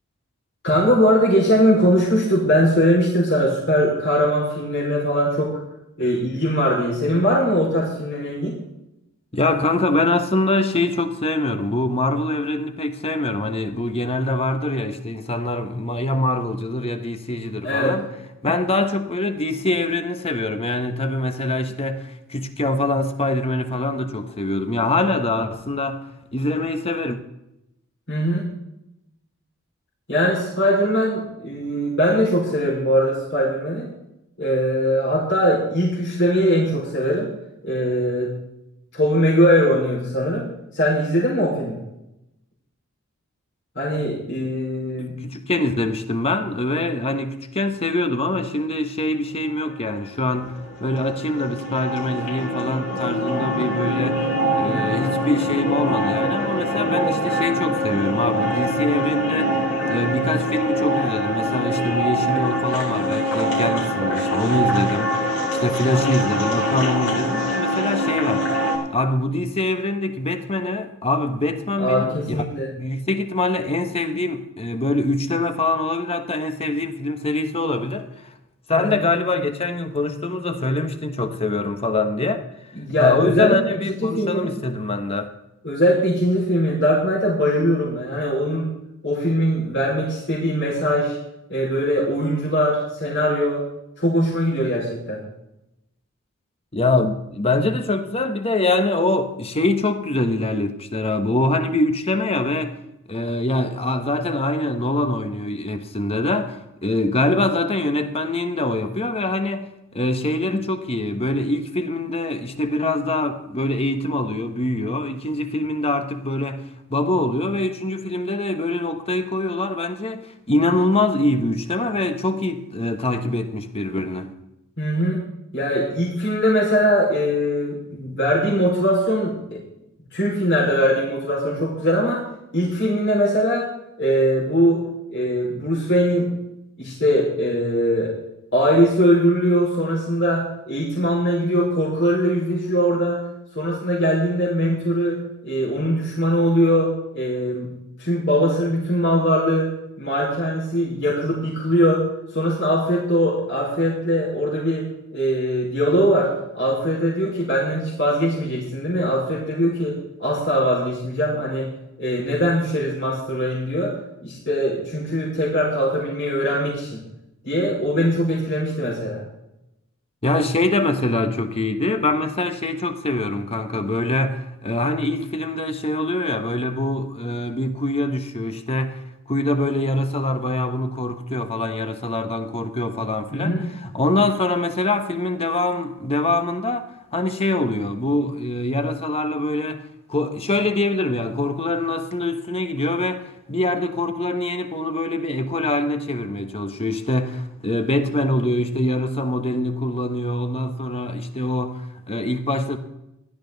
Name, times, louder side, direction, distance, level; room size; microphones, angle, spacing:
voice 1, 0.6-5.6 6.0-8.6 17.6-18.0 28.1-28.4 30.1-33.9 34.4-37.3 37.6-38.3 38.9-40.5 40.7-41.8 43.8-45.2 54.4-54.9 71.8-72.7 78.8-78.9 82.8-84.5 85.6-88.7 89.0-91.2 91.5-93.6 94.0-95.2 124.8-125.2 125.5-129.6 130.1-132.3 132.5-133.7 134.0-134.8 135.1-136.3 136.8-138.1 138.5-143.2 143.5-147.7 148.0-152.0 152.3-154.9 155.1-161.7 162.0-163.9 164.2-167.0 167.4-169.2 183.3-183.6, equal, 60° left, 5.3 m, -21 dB
voice 2, 9.3-18.0 18.4-26.0 26.3-27.2 45.2-54.3 54.6-59.6 59.9-68.5 68.9-72.4 72.8-78.1 78.7-82.4 83.0-85.3 96.7-102.7 103.1-109.7 109.9-116.6 116.9-124.3 170.2-179.0 179.3-183.5 183.8-189.8 190.1-202.8, left 2 dB, 30° left, 1.3 m, -24 dB
sound 1, 50.0-68.8, equal, 90° left, 6.3 m, -23 dB
16.5 x 12.5 x 4.1 m
head